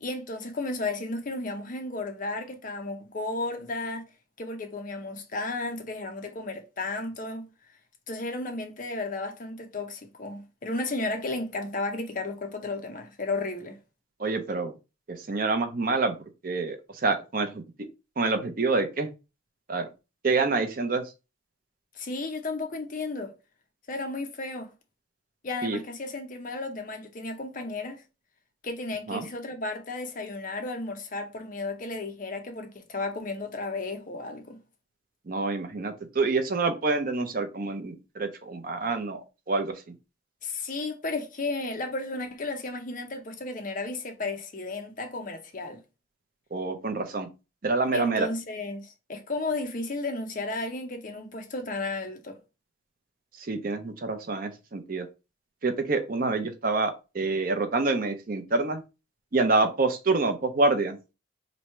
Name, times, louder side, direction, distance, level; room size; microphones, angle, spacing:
voice 1, 0.0-4.0 4.4-7.5 8.1-13.8 21.9-23.3 23.9-24.7 25.4-28.0 28.6-34.6 40.4-45.8 47.9-52.4, left 2 dB, 40° left, 0.6 m, -33 dB
voice 2, 14.2-14.7 15.3-16.1 16.4-16.8 17.0-17.6 18.2-19.1 19.7-19.9 20.2-21.0 25.6-25.8 29.1-29.3 35.3-39.7 46.5-47.3 47.6-48.3 53.5-55.1 55.6-58.8 59.3-61.0, right 3 dB, 45° right, 0.5 m, -27 dB
3.0 x 2.7 x 4.4 m
head